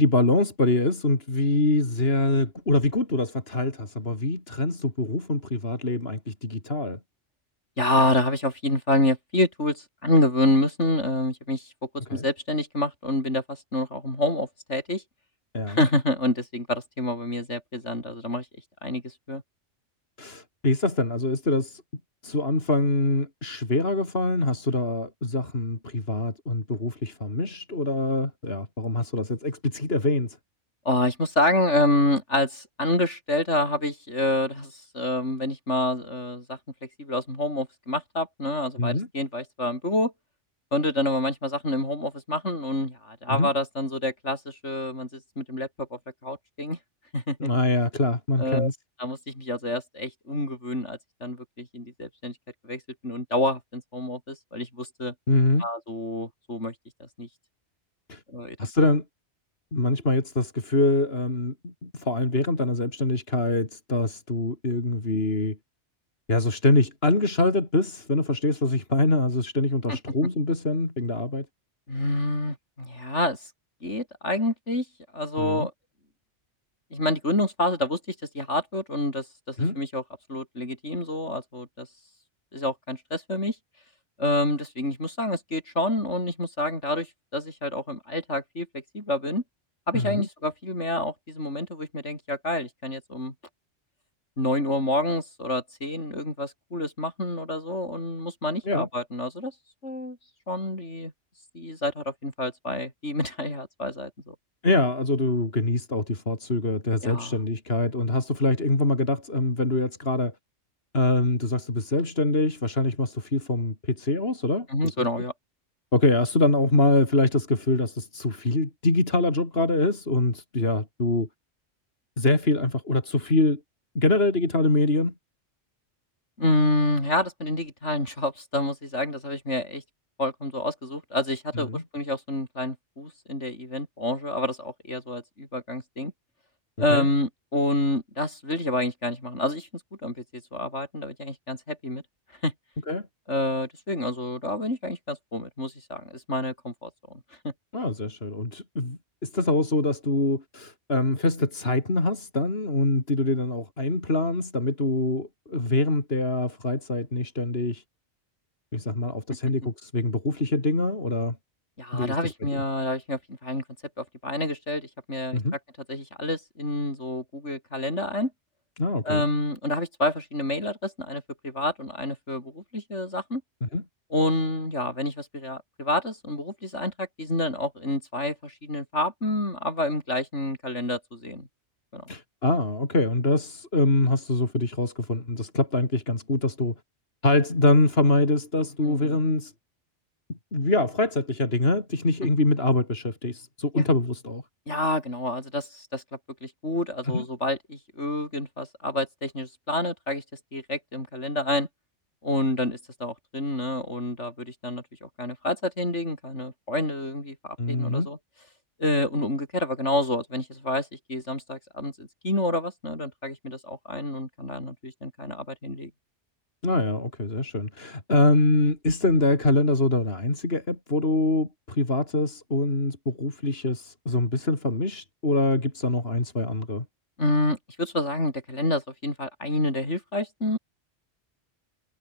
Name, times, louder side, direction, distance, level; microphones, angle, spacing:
voice 1, 0.0-7.0 12.1-12.3 15.5-15.8 20.2-21.8 22.2-30.4 38.8-39.1 43.3-43.5 47.4-48.8 55.3-55.7 58.1-58.2 58.6-59.0 59.7-65.6 66.3-71.5 75.4-75.7 79.6-79.8 89.9-90.3 98.7-98.9 104.6-110.3 110.9-115.0 115.9-121.3 122.2-123.6 124.0-125.1 131.5-131.8 136.9-137.1 142.9-143.1 147.7-157.8 158.7-161.4 161.9-162.2 162.5-162.6 165.3-165.6 168.8-169.2 173.6-173.8 182.1-186.7 187.2-189.5 190.3-194.4 197.1-197.2 207.6-208.1 216.6-226.9, left 2 dB, 55° left, 4.0 m, -24 dB
voice 2, 7.8-15.0 15.7-18.5 18.8-19.4 30.9-36.6 37.0-40.1 40.7-46.8 47.1-47.5 48.4-48.7 49.0-52.3 52.6-55.1 55.6-56.7 57.0-57.3 58.3-58.6 69.9-70.0 71.9-73.4 73.8-74.8 75.1-75.7 76.9-78.0 78.3-80.0 80.3-81.9 82.5-83.6 84.2-87.1 87.3-89.4 89.9-93.3 94.4-99.5 99.8-100.2 100.5-101.1 101.5-104.3 107.0-107.4 114.7-115.3 126.4-129.8 130.2-136.1 136.8-139.7 140.0-142.0 142.4-142.5 143.3-147.2 161.8-163.6 164.0-165.4 165.9-168.3 169.0-173.4 174.1-181.5 181.9-182.1 188.8-189.2 193.8-193.9 194.7-196.0 196.4-200.2 200.5-201.7 202.2-208.2 208.8-215.9 227.2-230.6, left 1 dB, 75° left, 7.7 m, -28 dB
omnidirectional pair, 1.2 m